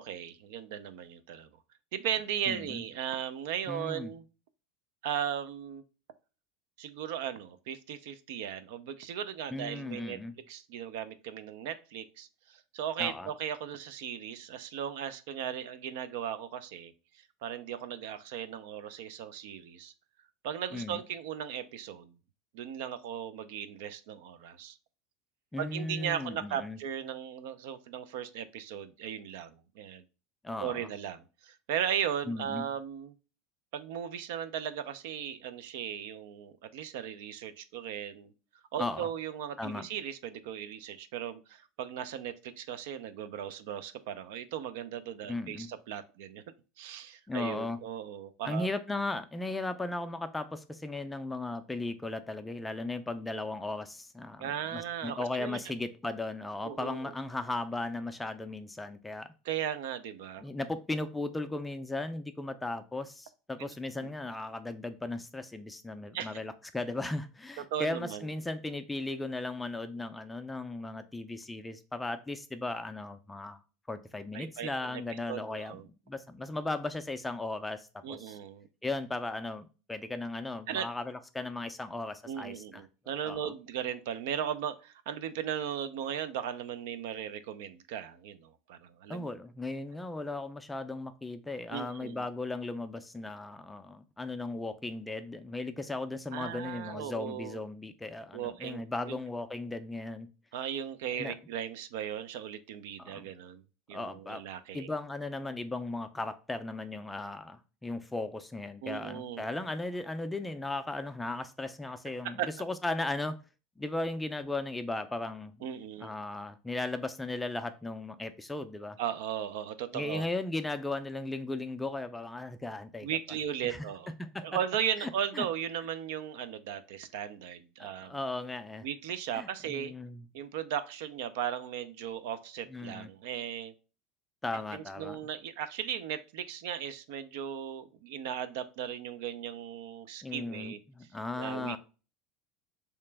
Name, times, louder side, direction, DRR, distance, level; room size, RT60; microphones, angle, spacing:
voice 1, 0.0-1.5 1.9-4.2 5.0-5.8 6.8-10.2 10.5-16.9 17.4-19.9 20.4-22.2 22.5-24.8 25.6-30.0 30.6-33.1 33.7-38.3 38.7-46.4 46.8-48.7 54.4-55.6 56.6-57.1 59.5-60.4 63.6-63.7 64.0-64.1 66.1-66.4 67.6-68.3 74.3-75.0 75.3-75.9 78.0-78.7 80.7-80.9 82.3-89.3 91.7-92.3 96.3-97.6 98.3-99.2 100.5-103.6 103.9-104.9 108.8-109.4 112.4-112.5 115.6-116.1 119.0-120.3 123.0-124.1 124.4-128.2 128.8-129.9 130.3-133.7 134.7-140.8 141.3-141.8, right 9 dB, 75° right, 13 dB, 0.4 m, -37 dB
voice 2, 2.5-2.8 3.7-4.1 9.5-10.3 13.0-13.3 20.7-21.0 25.5-26.8 30.4-30.9 32.3-32.6 38.8-39.1 39.6-39.9 45.3-45.7 47.3-47.8 48.4-59.3 60.4-73.6 73.9-75.8 76.1-78.4 78.8-82.8 83.2-83.5 89.1-100.3 101.2-101.3 103.0-103.3 103.9-104.4 104.7-113.4 113.8-115.5 116.0-119.0 119.9-123.1 123.6-123.8 124.2-124.5 125.0-125.1 125.3-125.5 127.8-128.9 129.3-130.3 132.7-133.1 134.4-135.2 140.2-141.8, left 2 dB, 10° left, 10 dB, 0.4 m, -36 dB
3.3 x 2.9 x 3.3 m, 0.34 s
supercardioid pair, 110°, 0 cm